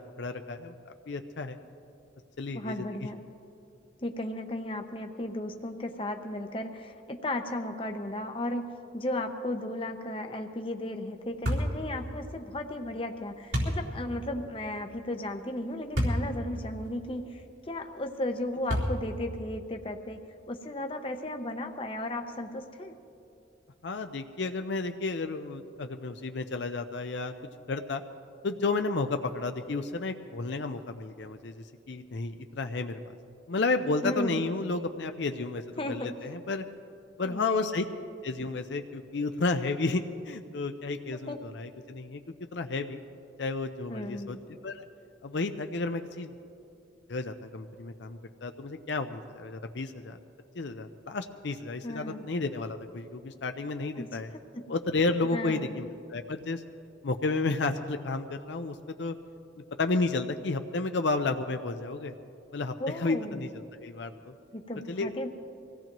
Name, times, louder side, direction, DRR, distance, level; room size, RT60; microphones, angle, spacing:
voice 1, 0.2-0.7 1.1-1.6 2.4-3.0 23.8-27.3 27.7-28.0 28.4-33.0 33.5-35.6 35.9-36.6 37.2-37.8 38.2-42.2 42.5-43.0 43.4-44.4 44.6-44.8 45.2-46.3 47.1-50.2 50.6-54.3 54.7-56.6 57.0-59.1 59.8-62.1 62.5-62.7 63.0-64.3 64.9-65.1, left 3 dB, 65° left, 7 dB, 0.6 m, -32 dB
voice 2, 2.5-3.2 4.0-20.2 20.5-23.0 34.0-34.4 35.8-36.2 37.2-37.8 41.1-41.4 43.9-44.4 51.8-52.3 53.9-54.7 55.3-55.8 62.8-63.4 64.5-65.3, left 1 dB, 25° left, 5 dB, 0.8 m, -35 dB
sound 1, 11.4-11.8 13.5-13.8 15.9-16.2 16.9-17.0 18.7-19.2, equal, 90° right, 3.8 m, -27 dB
24.5 x 17.0 x 3.0 m, 2.6 s
head